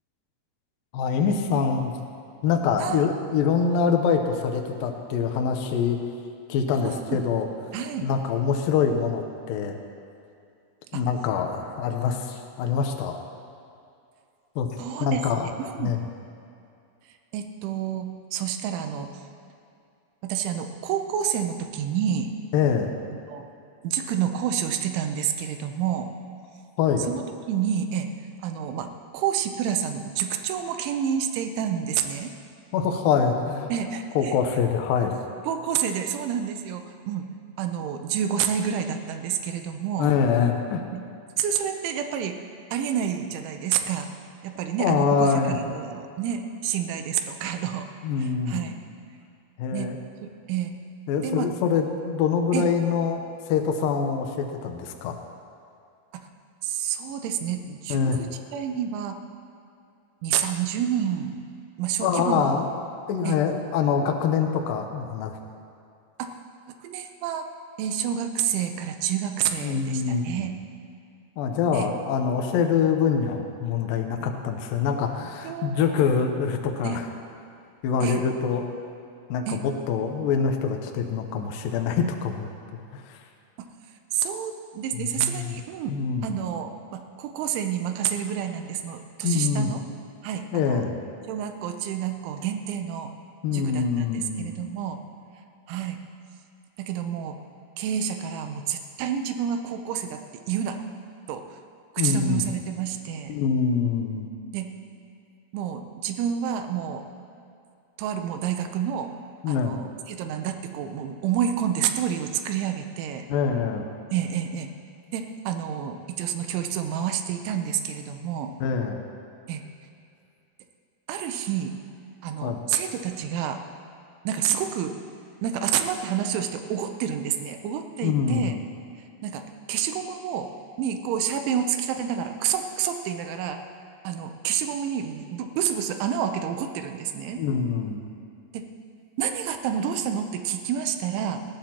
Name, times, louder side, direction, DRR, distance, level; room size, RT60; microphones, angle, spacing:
voice 1, 0.9-1.9 2.4-6.0 6.5-7.5 8.0-9.8 10.9-13.2 14.6-14.7 15.0-15.5 15.8-16.0 22.5-23.0 26.8-27.1 32.7-33.7 34.2-35.2 40.0-40.8 44.8-45.6 48.0-48.7 49.6-50.0 51.1-55.2 57.9-58.2 62.0-62.7 63.1-65.4 69.6-70.5 71.4-77.0 77.8-78.7 79.3-83.2 84.9-85.6 85.9-86.4 89.2-89.7 90.5-91.0 93.4-94.5 102.0-102.4 103.3-104.3 109.4-109.8 113.3-113.9 118.6-119.0 122.4-122.6 128.0-128.6 137.4-138.0, left 6 dB, 85° left, 4 dB, 2.0 m, -25 dB
voice 2, 6.9-7.2 7.7-8.1 10.9-11.0 14.8-16.0 17.3-19.1 20.2-22.3 23.1-23.5 23.8-26.1 27.1-28.1 28.4-32.3 33.7-34.3 35.5-37.3 37.6-40.1 40.9-41.0 41.4-42.4 42.7-44.1 44.4-47.9 48.2-48.7 49.7-49.9 50.2-50.7 51.2-51.5 52.5-52.7 56.1-56.3 56.6-58.0 58.5-59.2 60.2-61.4 61.8-62.6 63.2-63.4 66.2-66.4 66.8-67.4 67.8-70.5 71.7-71.9 75.4-76.1 76.8-77.0 78.0-78.2 79.5-79.6 84.1-85.9 86.2-89.8 90.2-90.8 91.3-93.1 93.5-95.0 95.7-96.0 96.8-97.4 97.8-100.2 100.5-100.8 101.3-101.4 101.9-103.3 104.5-104.7 105.5-107.0 108.0-109.1 109.5-113.2 114.1-114.7 115.1-118.5 119.5-119.6 121.1-121.7 122.2-123.6 124.2-124.9 125.4-128.6 129.2-129.4 129.7-130.5 130.8-133.6 134.0-137.4 138.5-138.7 139.2-141.4, right 9 dB, 85° right, 6 dB, 3.2 m, -29 dB
19.5 x 14.5 x 2.9 m, 2.5 s
omnidirectional pair, 5.3 m